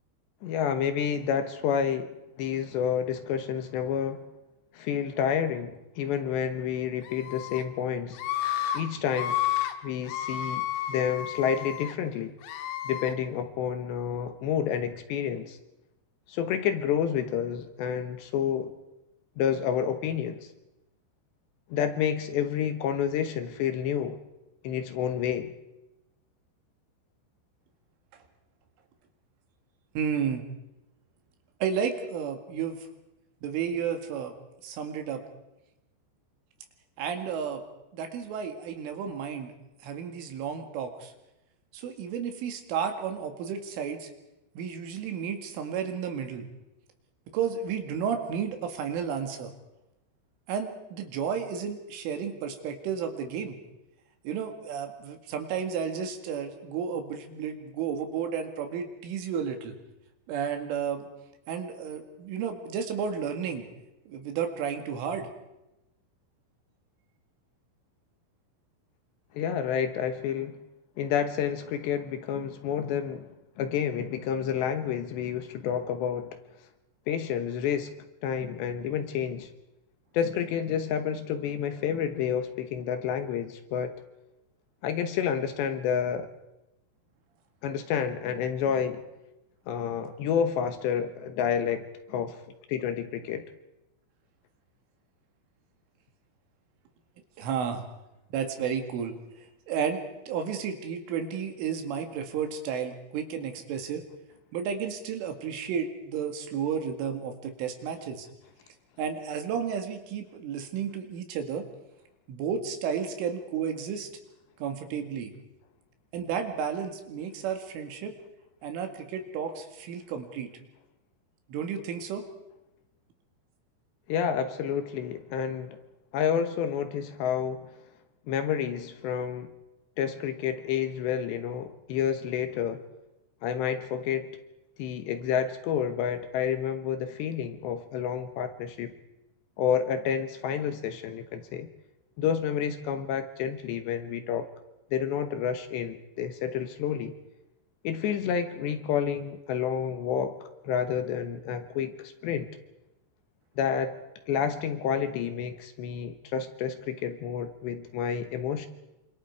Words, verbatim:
Yeah, maybe that's why these uh, discussions never feel tiring, even when we repeat the same points. Each time we see them slightly differently, depending upon uh, mood and experience. So, cricket grows with us, and so does our opinions. That makes every conversation feel new in its own way. Hmm. I like uh, you've the way you have uh, summed it up, and uh, that is why I never mind having these long talks. So even if we start on opposite sides, we usually meet somewhere in the middle because we do not need a final answer. And the joy is in sharing perspectives of the game. You know, uh, sometimes I'll just uh, go a bit, bit- go overboard and probably tease you a little, and uh, and uh, you know, just about learning without trying too hard. Yeah, right. I feel in that sense, cricket becomes more than a game, it becomes a language we used to talk about patience, risk, time, and even change. Test cricket just happens to be my favorite way of speaking that language, but I can still understand the understand and enjoy uh, your faster dialect of T twenty cricket. Huh, that's very cool. And obviously, T twenty is my preferred style, quick and expressive, but I can still appreciate the slower rhythm of the test matches. And as long as we keep listening to each other, both styles can coexist comfortably. And that balance makes our friendship and our cricket talks feel complete. Don't you think so? Yeah, absolutely. And I also notice how memories from Test cricket age well, you know, years later. I might forget the exact score, but I remember the feeling of a long partnership or a tense final session, you can say. Those memories come back gently when we talk. They do not rush in, they settle slowly. It feels like recalling a long walk rather than a quick sprint. That lasting quality makes me trust Test cricket more with my emotion.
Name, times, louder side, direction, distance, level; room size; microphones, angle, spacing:
voice 1, 0.4-4.2 4.7-8.2 8.7-9.4 9.8-12.3 12.8-15.6 16.3-18.7 19.4-20.5 21.7-24.2 24.6-25.5 69.3-70.6 71.0-73.3 73.6-76.4 77.1-77.9 78.2-79.5 80.1-84.0 84.8-86.3 87.6-89.0 89.7-92.4 92.7-93.5 124.1-125.8 126.1-127.7 128.3-129.5 130.0-132.8 133.4-134.3 134.8-138.9 139.6-141.7 142.2-144.5 144.9-147.1 147.8-152.5 153.6-154.0 154.3-158.7, left 8 dB, 70° left, 3.2 m, -29 dB
Screaming, 7.0-7.6 8.2-8.8 9.1-9.7 10.1-11.9 12.4-13.1, left 11 dB, 90° left, 4.1 m, -31 dB
voice 2, 30.0-30.4 31.6-32.8 33.4-34.3 34.6-35.2 37.0-37.6 37.9-39.6 39.8-41.1 41.7-44.1 44.6-46.5 47.3-49.5 50.5-53.6 54.2-59.8 60.3-61.1 61.5-63.6 64.1-65.3 97.4-97.9 98.3-104.0 104.5-108.3 109.0-111.6 112.3-114.1 114.6-115.3 116.1-118.2 118.6-120.5 121.5-122.2, right 7 dB, 80° right, 4.5 m, -32 dB
27.0 x 26.0 x 4.7 m
omnidirectional pair, 5.6 m